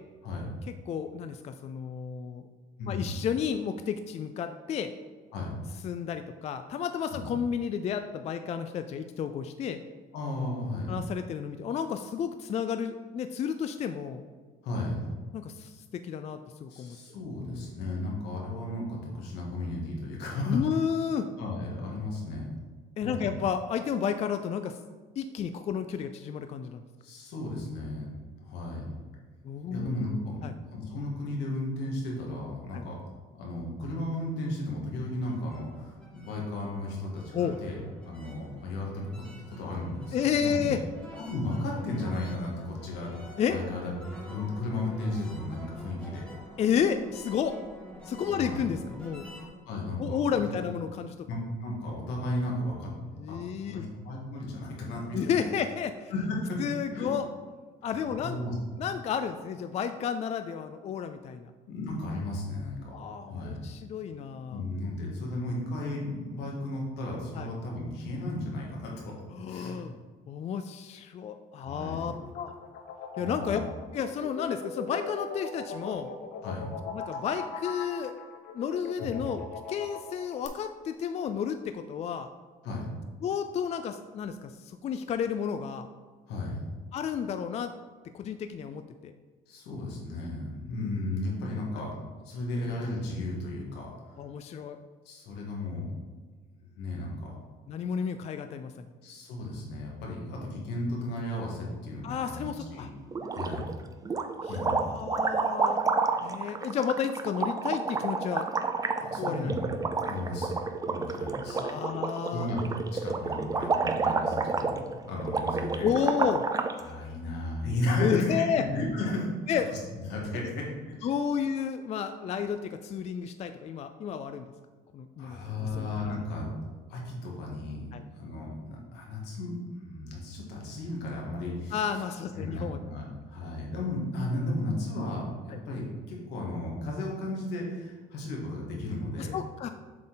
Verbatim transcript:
はい。結構なんですか、その、ま、一うん。緒に目的地向かってはい。進んだりとか、たまたまそのコンビニで出会ったバイカーの人たちが意気投合してああ、はい。話されてるのを見て、あ、なんかすごく繋がる、ね、ツールとしても、はい。なんか素敵だなってすごく思って。そうですね、なんかあれはなんか特殊なコミュニティというか、うーん。はい、ありますね。え、なんかやっぱ相手もバイカーだとなんかす一気に心の距離が縮まる感じなんですか？そうですね、はい。おいやでもなんか、お、はい。あの、そんな国で運転してたら、なんはい。か、あの、車を運転してても時々なんかあの、バイカーの人たちから手、お。あの、あ、言われたことことあるんですよ。なんか、ええ！多分分かってんじゃないかなって、こっちがバイカーだえ！うん、車運転しててもなんか雰囲気で。え！すご。そこまで行くんですか？もう、はい、なんか、オオーラみたいなものを感じ取って。ななんかお互いなんかわかっあ、これええ。バイク無理じゃないかなみたいな。ええ！すご。あ、でもなんあります。なんかあるんですね、じゃ、バイカーならではのオーラみたいな。うん、なんかありますね、何か。ああ、面はい。白いな。うん、なんで、それでもういっかいバイク乗ったら、それはい。は多分消えないんじゃないかなと。面白。はい。ああ。いやなんか、やいや、そのなんですか、そのバイカー乗ってる人たちも、はい。なんかバイク乗る上での危険性を分かってても乗るってことは、はい。相当なんか、すなんですか、そこに惹かれるものがはい。あるんだろうなって個人的には思ってて。そうですね。うん、やっぱりなんか、それで得られる自由というか、あ、面白い。それがもう、ね、なんか何物にも代え難い、まさに。そうですね、やっぱり、あと危険と隣り合わせっていうのもああ、それもそっか。あるし、はい。はあ。へえ、え、じゃあまたいつか乗りたいっていう気持ちはそれもおありなんですか？ありますよ。乗りたいです。今ああ。近くにバイク乗りたいです、ちょっと、あの、それで、おお。ああ、いいな、いいなって。ええ！でどういう、ま、ライドっていうか、ツーリングしたいとか、今今はあるんですか？この今の理想ああ、なんか、秋とかに、はい。あの、なあ、夏、うん、夏ちょっと暑すぎるからあんまり、ああ、ま、そうですね、日本はね。はい。でも、あ、でも夏はやはい。っぱり結構あの、風を感じて走ることができるのあ、そでっか。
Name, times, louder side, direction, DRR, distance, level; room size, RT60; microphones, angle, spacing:
voice 1, 0.2-0.6 2.8-3.2 5.3-5.5 7.1-7.3 10.1-10.9 14.6-15.1 16.7-20.6 21.4-22.5 23.0-23.3 27.0-29.0 29.7-33.0 33.4-37.8 38.1-40.8 41.2-43.1 43.5-43.9 44.2-46.3 48.3-48.7 49.7-50.5 51.3-53.4 53.7-55.4 56.1-56.6 56.9-57.1 58.2-58.5 61.7-63.0 63.3-63.6 64.5-69.1 69.5-69.8 71.7-72.1 73.2-73.7 76.4-76.6 79.0-79.2 82.6-82.8 86.3-86.6 89.5-94.2 95.1-95.9 96.8-97.3 99.0-102.9 103.3-103.7 104.5-105.0 109.0-110.5 110.9-111.6 112.3-114.8 115.1-115.9 116.8-118.4 118.7-119.6 120.0-121.1 125.2-126.5 126.9-132.0 132.3-139.4, left 2 dB, 90° left, -2 dB, 1.7 m, -34 dB
voice 2, 0.9-2.5 2.9-4.9 5.8-9.8 10.9-14.2 15.3-17.0 17.4-17.7 20.5-21.3 23.0-24.8 25.2-26.8 29.4-30.5 32.7-32.8 37.3-37.6 40.1-40.8 43.4-43.6 46.6-47.6 48.0-49.2 50.0-51.1 53.2-53.8 55.1-56.1 56.6-57.3 57.8-58.4 58.8-61.5 62.9-64.6 67.3-67.5 69.3-70.0 70.3-72.5 73.2-73.7 73.9-76.1 76.9-78.2 78.5-79.4 79.7-82.3 83.2-85.9 86.9-87.7 88.1-89.1 94.2-94.8 97.7-98.9 102.0-102.9 104.4-105.8 106.2-108.5 109.2-109.6 111.4-112.5 115.8-116.4 118.0-118.6 119.5-119.7 121.0-124.5 124.9-125.4 125.8-126.1 127.9-128.0 131.7-132.8 139.2-139.7, left 7 dB, 40° left, 9 dB, 0.3 m, -32 dB
sound 1, 35.1-49.5, equal, 5° left, 1.7 m, -47 dB
sound 2, 72.0-80.5, left 4 dB, 70° left, 0.9 m, -39 dB
sound 3, 103.1-103.7 104.1-116.8, right 4 dB, 20° right, 0.4 m, -30 dB
7.4 x 3.9 x 3.9 m, 1.4 s
cardioid pair, 110°, 17 cm